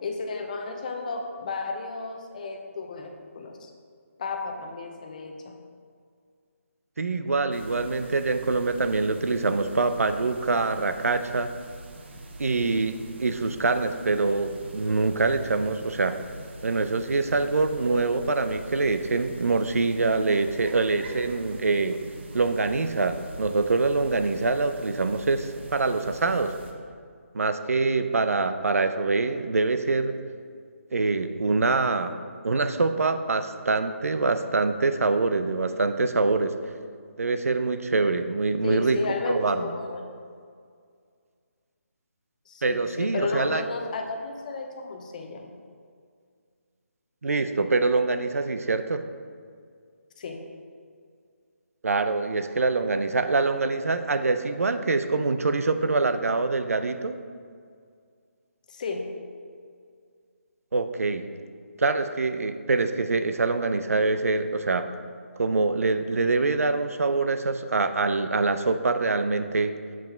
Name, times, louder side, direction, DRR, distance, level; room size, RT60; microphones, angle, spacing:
voice 1, 0.0-3.7 4.2-5.6 38.6-40.1 42.5-45.5 50.2-50.4 58.7-59.1, left 3 dB, 30° left, 3 dB, 0.7 m, -33 dB
voice 2, 7.0-11.5 12.4-16.2 16.6-22.0 22.3-26.6 27.3-30.1 30.9-32.2 32.4-36.5 37.2-39.0 39.3-39.7 42.6-43.6 47.2-49.0 51.8-57.2 60.7-61.2 61.8-64.9 65.4-69.7, right 3 dB, 85° right, 10 dB, 0.6 m, -25 dB
sound 1, 7.5-26.7, right 1 dB, 50° right, 1.0 m, -44 dB
7.7 x 5.8 x 4.4 m, 2.1 s
hypercardioid pair, 165°, 8 cm